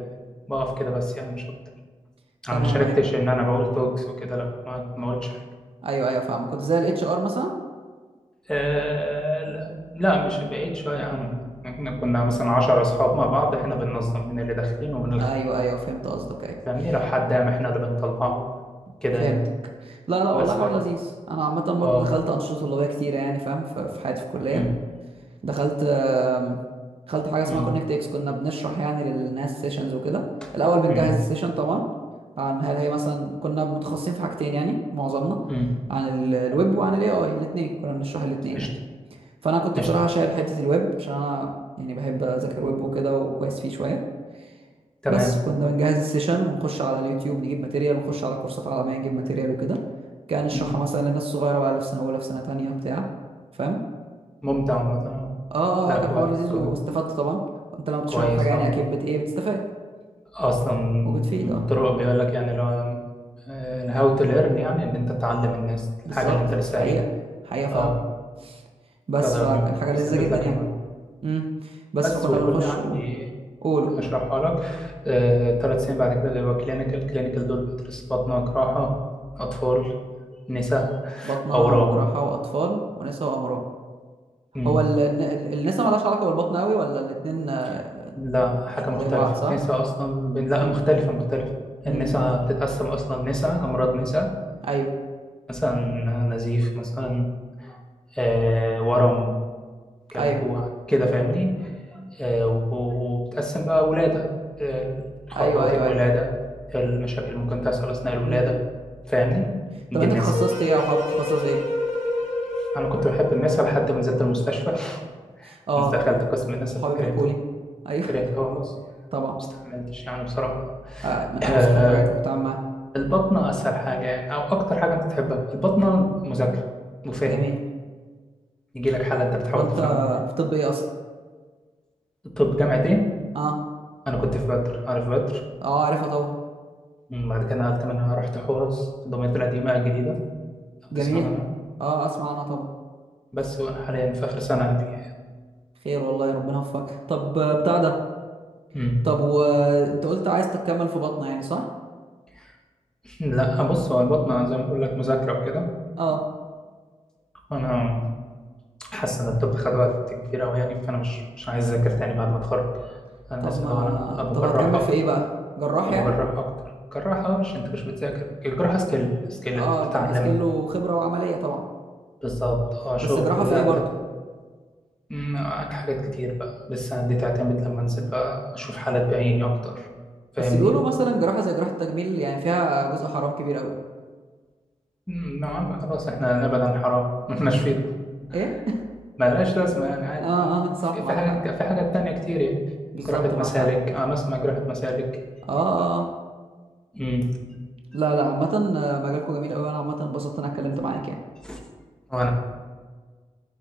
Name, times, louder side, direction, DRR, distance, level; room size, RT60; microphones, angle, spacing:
voice 1, 0.5-1.4 2.4-5.4 8.5-15.3 16.7-18.4 19.0-19.4 20.3-20.7 21.8-22.1 24.5-24.7 27.5-27.7 30.9-31.1 35.5-35.7 38.5-38.7 39.8-39.9 45.0-45.3 50.5-50.8 54.4-55.3 55.9-56.7 58.1-58.8 60.3-63.0 63.5-67.0 67.7-68.0 69.2-69.7 70.1-70.7 72.0-73.3 74.0-78.9 79.4-79.9 80.5-82.0 84.5-84.8 88.2-91.5 91.8-94.3 95.5-97.3 97.6-97.8 98.1-99.3 100.1-104.3 104.6-106.3 106.7-108.6 109.1-109.6 109.9-110.3 112.7-115.0 115.4-117.3 118.1-118.7 119.7-121.1 121.4-122.1 122.9-126.6 127.0-127.4 128.7-130.0 132.4-133.1 134.1-135.4 137.1-140.2 140.9-141.5 143.3-145.1 148.7-149.0 152.4-152.5 153.0-155.7 157.5-158.0 158.8-162.7 163.3-164.8 165.9-166.4 166.9-169.7 169.9-170.4 172.2-173.8 175.1-179.9 180.3-180.8 185.1-187.9 188.3-188.5 189.2-190.6 191.1-192.6 193.0-195.1 196.9-197.3 201.4-201.6 202.1-202.3, equal, 5° left, 0 dB, 0.9 m, -24 dB
voice 2, 2.5-3.0 5.8-7.5 15.2-16.5 19.2-19.4 19.8-24.6 25.4-26.6 27.1-30.2 30.5-31.8 32.4-35.4 35.9-38.7 39.4-41.5 41.8-44.0 45.1-49.8 50.3-53.0 53.6-53.8 55.5-57.4 57.8-59.6 61.1-61.6 66.0-66.4 66.8-67.0 67.4-67.9 68.4-68.6 69.1-70.6 71.2-73.0 73.6-74.0 81.2-83.6 84.6-88.1 89.0-89.5 90.6-90.8 91.9-92.1 94.7-94.9 100.1-100.4 105.3-106.0 108.2-108.5 109.9-111.6 115.5-115.9 116.8-117.3 117.8-118.1 119.1-119.3 121.0-122.6 127.3-127.6 129.5-130.8 133.3-133.6 135.6-136.3 140.9-141.3 141.8-142.7 145.8-148.0 149.0-151.6 156.0-156.2 163.4-165.2 165.6-166.1 169.5-171.6 173.0-173.8 177.9-178.1 180.4-183.7 188.3-188.8 190.2-191.4 192.9-193.7 195.5-196.1 197.9-201.2, right 3 dB, 50° right, 3 dB, 0.5 m, -25 dB
sound 1, 110.3-114.6, left 2 dB, 80° left, 1.0 m, -27 dB
11.0 x 4.6 x 2.3 m, 1.4 s
wide cardioid pair, 120°, 13 cm